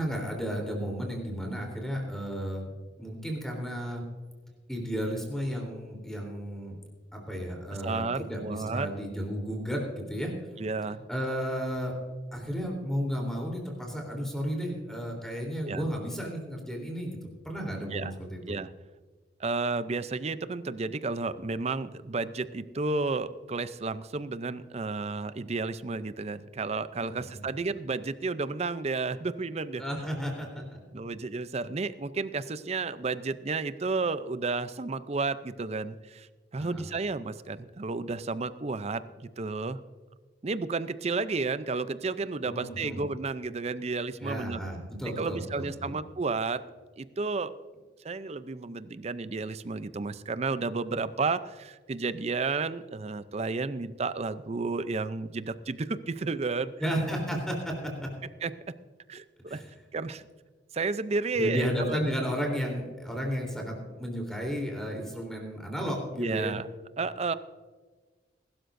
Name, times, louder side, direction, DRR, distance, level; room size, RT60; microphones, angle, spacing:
voice 1, 0.0-2.6 3.0-4.0 4.7-6.8 7.1-10.3 11.1-11.9 12.3-17.2 17.4-18.4 27.0-27.5 29.8-30.6 36.5-36.8 42.4-43.0 44.2-45.9 56.8-57.8 58.0-58.1 59.5-59.7 61.4-66.5, equal, 5° left, 1 dB, 3.5 m, -33 dB
voice 2, 7.8-8.9 10.6-11.1 15.6-15.9 17.9-18.1 18.5-18.7 19.4-29.8 30.9-36.3 36.5-39.8 40.4-44.6 45.2-46.7 47.0-47.5 48.0-56.7 58.4-58.5 59.1-59.6 59.9-60.2 60.7-62.0 66.2-66.7 67.0-67.3, right 3 dB, 35° right, 14 dB, 0.5 m, -32 dB
22.0 x 12.5 x 2.6 m, 1.4 s
head